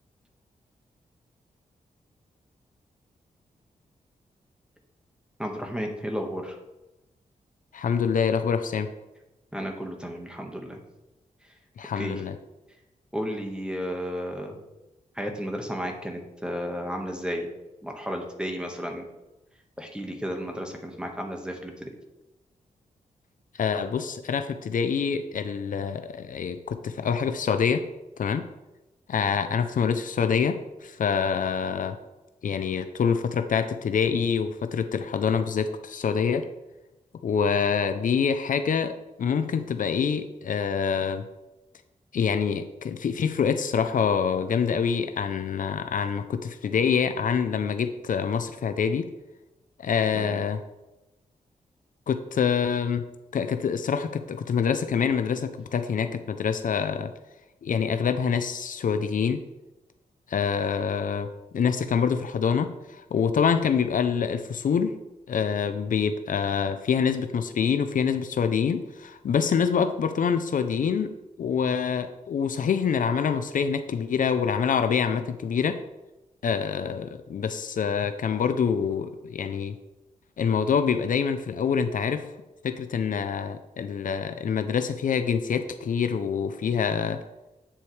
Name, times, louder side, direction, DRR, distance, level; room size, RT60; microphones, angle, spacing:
voice 1, 5.4-6.6 9.5-10.8 12.0-12.2 13.1-14.6 15.1-17.5 17.8-19.1 19.8-21.9 50.1-50.4, equal, 5° right, 2 dB, 1.5 m, -33 dB
voice 2, 7.7-8.9 11.8-12.4 23.5-27.8 28.2-28.5 29.1-32.0 32.4-36.4 37.2-41.2 42.1-49.1 49.8-50.6 52.1-53.0 53.3-57.1 57.6-59.4 60.3-65.0 65.3-71.1 71.4-75.8 76.4-79.8 80.4-82.3 82.6-87.2, left 6 dB, 70° left, 9 dB, 0.6 m, -26 dB
8.6 x 7.5 x 3.3 m, 0.99 s
cardioid pair, 85°, 14 cm